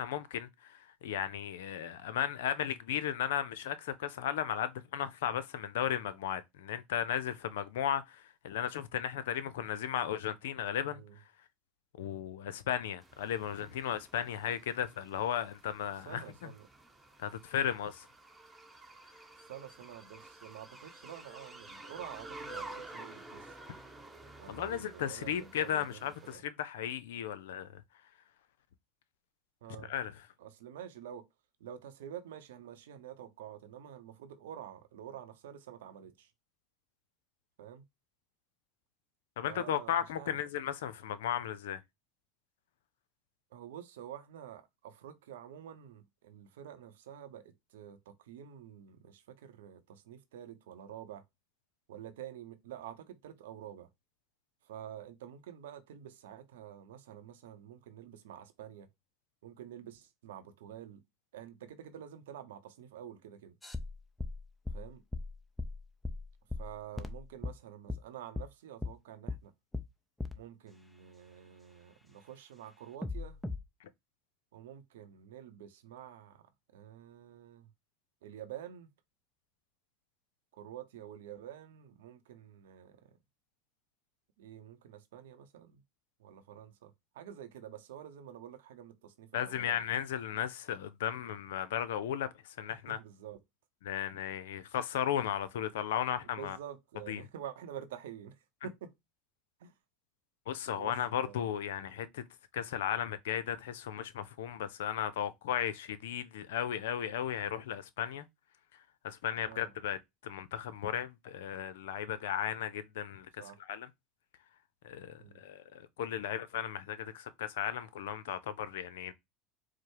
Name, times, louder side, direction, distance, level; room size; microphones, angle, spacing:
voice 1, 0.0-11.0 12.0-16.2 17.2-18.1 24.5-27.8 29.8-30.1 39.4-41.8 73.8-73.9 89.3-93.0 93.8-96.6 97.1-97.2 100.5-102.2 102.5-108.3 109.0-110.0 110.2-113.3 113.7-113.9 114.8-119.1, left 10 dB, 80° left, 0.5 m, -35 dB
voice 2, 10.9-11.2 16.1-16.7 19.5-23.6 24.4-26.4 29.6-29.9 30.4-31.3 31.6-36.3 37.6-37.8 39.4-40.4 43.5-51.2 51.9-53.9 54.6-58.9 59.4-61.0 61.3-63.6 64.7-65.0 66.6-69.5 70.3-73.4 74.5-77.7 78.2-78.9 80.5-83.2 84.4-85.8 86.2-90.0 92.7-93.4 96.4-98.9 99.6-99.7 100.7-101.4 109.5-109.7 113.4-113.6 115.2-115.4, right 10 dB, 80° right, 0.7 m, -48 dB
sound 1, 13.0-26.4, right 2 dB, 10° right, 1.0 m, -51 dB
sound 2, 63.6-67.6 67.9-68.0 68.4-68.5 68.8-69.0 69.3-69.4 69.7-69.9 70.2-70.4 73.0-73.6, left 3 dB, 5° left, 0.7 m, -38 dB
4.6 x 2.0 x 4.6 m
hypercardioid pair, 85°, 0 cm